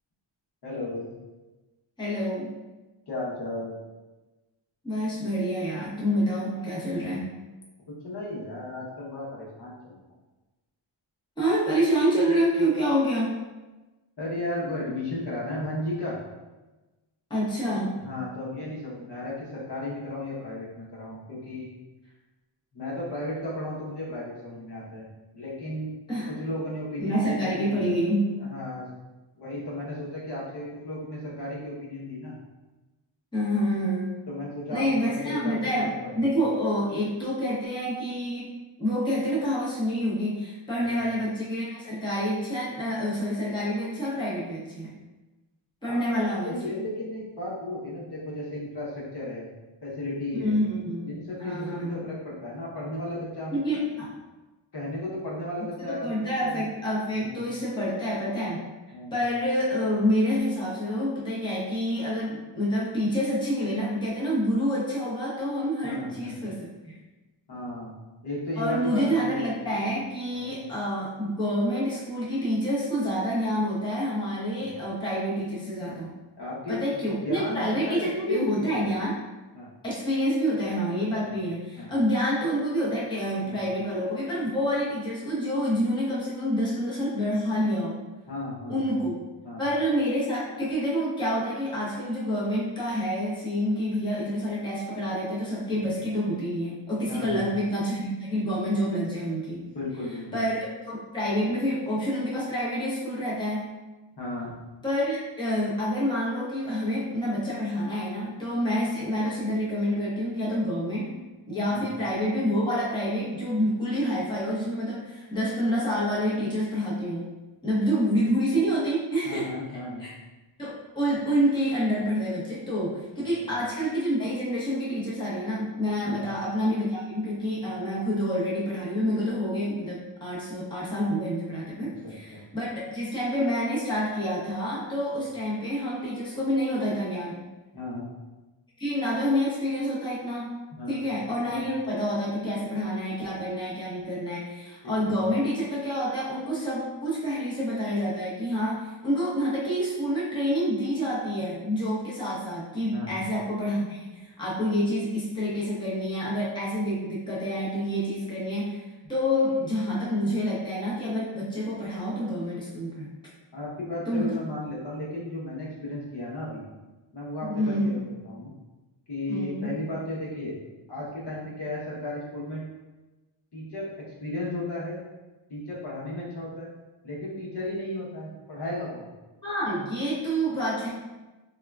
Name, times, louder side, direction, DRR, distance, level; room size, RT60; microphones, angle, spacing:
voice 1, 0.6-1.1 3.1-3.7 7.9-10.0 14.2-16.2 18.0-21.7 22.7-25.1 25.3-25.9 26.3-27.8 28.4-28.8 29.4-32.3 34.3-36.3 40.8-41.0 45.8-49.5 49.8-50.6 51.0-53.5 54.7-56.6 57.2-57.4 58.9-59.1 65.8-66.4 67.5-68.0 68.2-69.4 70.3-70.5 74.6-74.7 76.4-78.9 79.5-79.7 81.2-81.3 81.8-81.9 83.4-83.5 88.3-89.0 89.4-89.7 97.1-97.5 99.7-100.4 104.2-104.5 111.7-111.8 119.2-120.1 123.2-123.3 126.0-126.2 131.8-132.4 135.1-135.3 137.7-138.1 140.7-141.1 141.5-141.6 144.8-145.2 152.9-153.2 163.5-166.6 167.1-168.5 169.1-170.6 170.9-172.7 173.5-175.0 175.5-176.7 177.0-179.1, left 1 dB, 55° left, -6 dB, 0.9 m, -34 dB
voice 2, 2.0-2.5 4.8-7.3 11.4-13.4 17.3-18.0 26.1-26.3 27.0-28.3 33.3-34.2 34.7-38.5 38.8-44.9 45.8-46.5 50.4-51.1 51.4-52.0 53.5-54.2 55.9-58.6 59.1-66.9 68.6-76.1 76.7-79.2 79.8-88.0 88.7-89.1 89.6-99.6 100.3-103.7 104.8-111.1 111.5-117.3 117.6-119.5 120.0-120.1 120.6-137.4 138.8-140.6 140.9-163.1 164.1-164.3 167.4-168.0 169.3-169.8 179.4-180.9, equal, 10° left, -7 dB, 0.7 m, -28 dB
3.5 x 2.2 x 2.2 m, 1.1 s
wide cardioid pair, 105°, 48 cm